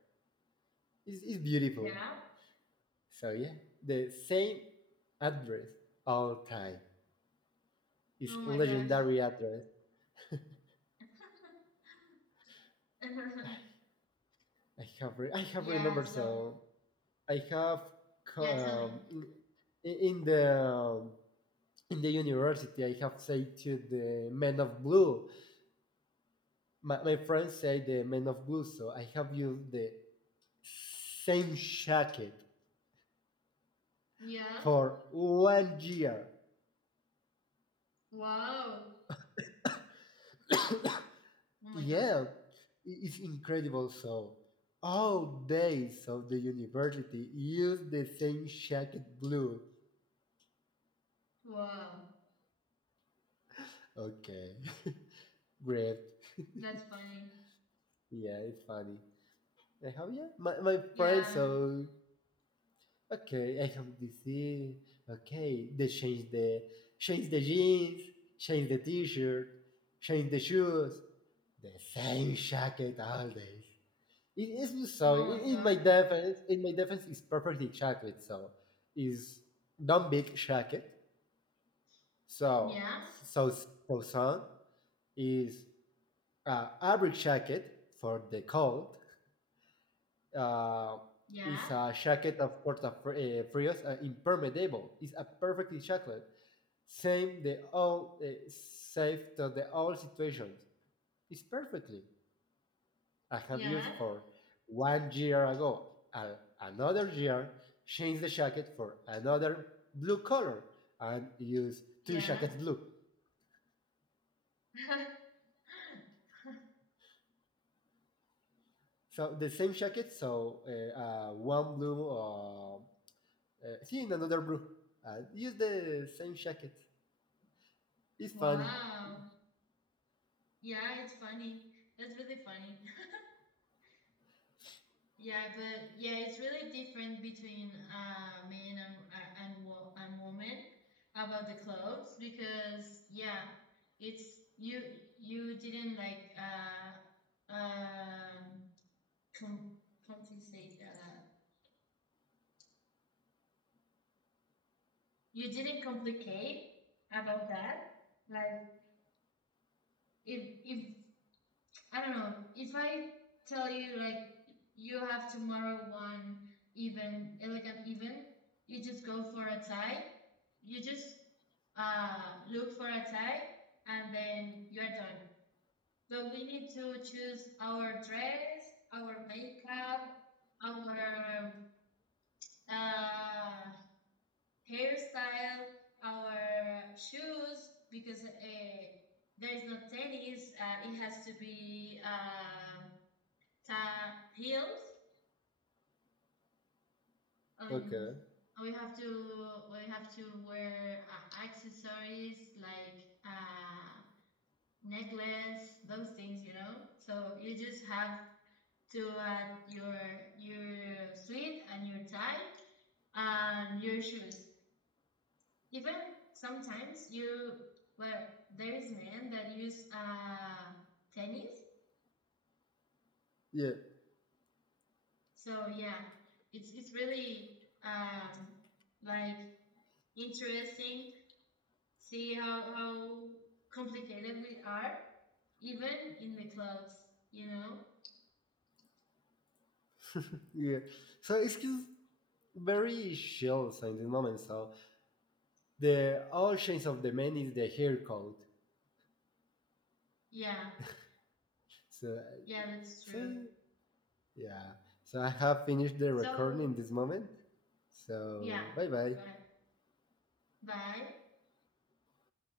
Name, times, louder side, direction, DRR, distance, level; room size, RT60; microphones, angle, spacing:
voice 1, 1.1-1.9 3.2-4.6 5.2-5.7 6.1-6.8 8.2-9.6 10.2-10.4 12.5-12.6 13.4-13.6 14.8-16.5 17.3-17.8 18.3-19.3 19.8-21.1 21.9-25.5 26.8-29.9 30.6-32.3 34.2-34.3 34.6-36.3 39.4-41.1 41.7-42.3 42.9-44.3 44.8-49.6 53.5-55.3 55.6-56.6 58.1-59.0 59.8-61.9 63.1-64.7 65.1-66.6 67.0-68.1 68.4-69.4 70.0-71.0 71.6-73.6 74.4-78.5 79.0-79.3 79.8-80.8 82.3-82.7 83.4-84.4 85.2-85.6 86.5-87.7 88.0-88.9 90.3-91.0 91.4-96.2 96.9-100.6 101.3-102.0 103.3-104.2 104.7-105.8 106.1-107.5 107.9-109.6 109.9-110.6 111.0-111.8 112.1-112.8 119.1-122.8 123.6-124.6 125.0-126.7 128.2-128.7 134.6-134.8 197.7-198.2 223.5-223.8 240.0-241.9 242.5-244.9 245.8-248.3 250.8-250.9 252.0-252.5 253.1-253.5 254.4-254.7 255.1-257.3 258.1-259.2, left 2 dB, 20° left, 14 dB, 0.5 m, -35 dB
voice 2, 1.8-2.1 8.2-8.9 11.2-11.5 11.8-12.1 13.0-13.6 15.6-16.4 18.4-18.9 34.2-34.7 38.1-38.9 41.6-42.1 51.4-52.0 56.6-57.3 61.0-61.4 75.0-75.8 82.6-83.0 91.3-91.7 103.5-104.0 112.1-112.5 114.7-115.1 115.7-116.0 116.3-116.6 128.3-129.2 130.6-133.2 135.2-140.6 141.1-143.5 144.0-147.0 147.5-148.6 149.3-149.6 150.0-151.2 155.3-156.6 157.1-157.8 158.3-158.6 160.2-160.9 161.9-163.0 163.5-164.2 164.8-166.4 166.7-168.2 168.7-170.0 170.6-171.1 171.7-173.4 173.9-175.2 176.1-180.1 180.6-181.5 182.7-183.8 184.7-185.7 186.0-188.9 189.4-192.9 193.6-194.8 197.6-198.0 198.6-204.0 204.8-208.2 208.9-212.7 213.1-214.4 215.7-217.6 218.0-218.2 218.5-220.7 221.1-221.5 225.4-226.1 226.5-227.4 227.8-228.5 229.0-229.4 230.2-231.1 232.0-233.4 233.7-235.0 235.6-236.8 237.3-237.8 250.3-250.8 252.5-253.3 256.2-256.6 258.4-258.7 259.1-259.4 260.6-261.1, left 3 dB, 85° left, 1 dB, 2.6 m, -42 dB
17.0 x 13.0 x 3.0 m, 0.77 s
head